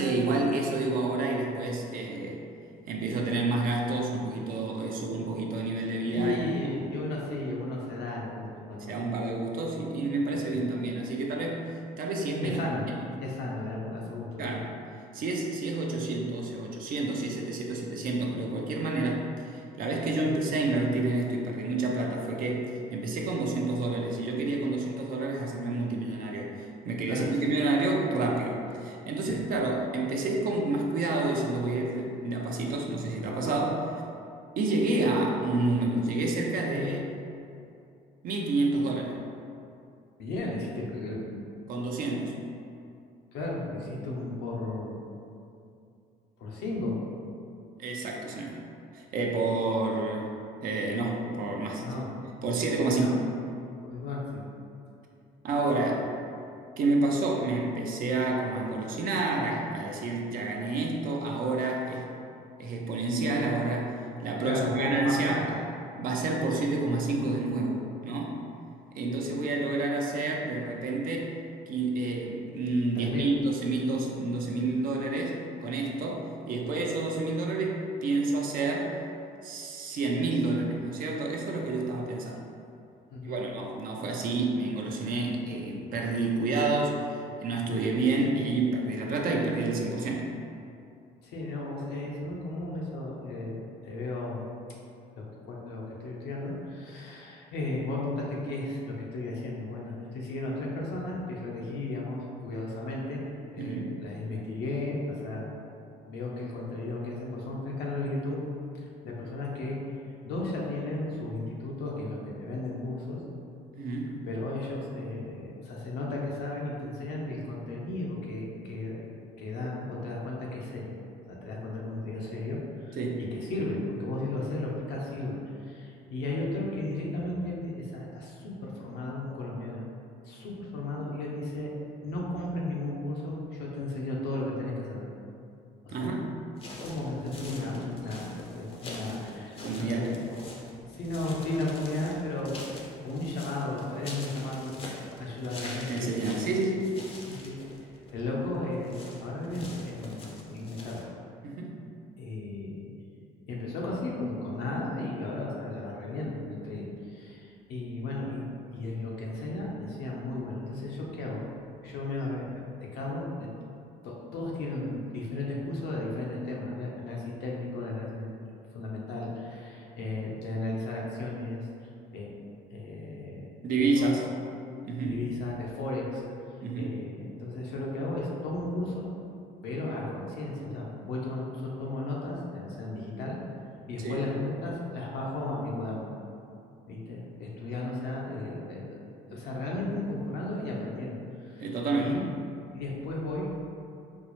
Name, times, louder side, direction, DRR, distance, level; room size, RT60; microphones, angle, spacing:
voice 1, 0.0-2.4 2.9-6.4 6.6-6.7 8.9-12.6 14.4-14.7 15.1-34.0 34.6-37.0 38.2-39.2 41.7-42.4 47.8-48.6 48.9-50.3 50.6-51.8 52.4-53.1 55.4-56.1 56.8-62.1 62.6-65.5 66.0-68.4 69.0-71.3 71.7-78.9 79.4-82.4 83.2-90.3 103.6-103.9 113.7-114.1 122.9-123.2 135.9-136.3 139.6-140.1 145.9-146.9 151.4-151.8 173.6-174.2 174.8-175.2 176.6-177.0 184.0-184.3 191.6-192.2, right 2 dB, 60° right, 0 dB, 0.5 m, -29 dB
voice 2, 6.1-9.0 10.5-10.6 12.4-12.8 13.2-14.6 20.2-20.4 27.1-27.4 29.3-29.4 36.6-37.0 40.2-41.4 43.3-45.0 46.4-47.0 51.8-52.1 52.9-53.2 53.8-54.4 64.4-65.6 69.1-69.2 72.9-73.3 83.1-83.4 91.2-93.6 93.8-94.5 95.5-103.3 103.5-105.5 106.1-108.4 108.7-109.8 110.2-113.2 114.2-120.9 121.3-123.0 123.3-129.8 130.2-131.7 132.0-135.1 135.8-136.2 136.8-140.4 140.8-142.6 143.0-146.5 147.2-147.6 148.1-151.1 152.2-152.9 153.5-158.5 158.7-161.4 161.8-162.7 162.9-163.5 164.0-168.3 168.7-171.7 172.1-172.3 172.7-173.5 173.9-174.2 175.0-176.2 176.8-179.1 179.6-183.4 183.9-186.1 186.9-189.0 189.3-191.7 192.0-192.2 192.7-193.5, left 2 dB, 80° left, -3 dB, 0.7 m, -34 dB
sound 1, 136.6-151.0, left 1 dB, 35° left, 0.5 m, -44 dB
4.4 x 2.0 x 3.0 m, 2.6 s
cardioid pair, 110°, 17 cm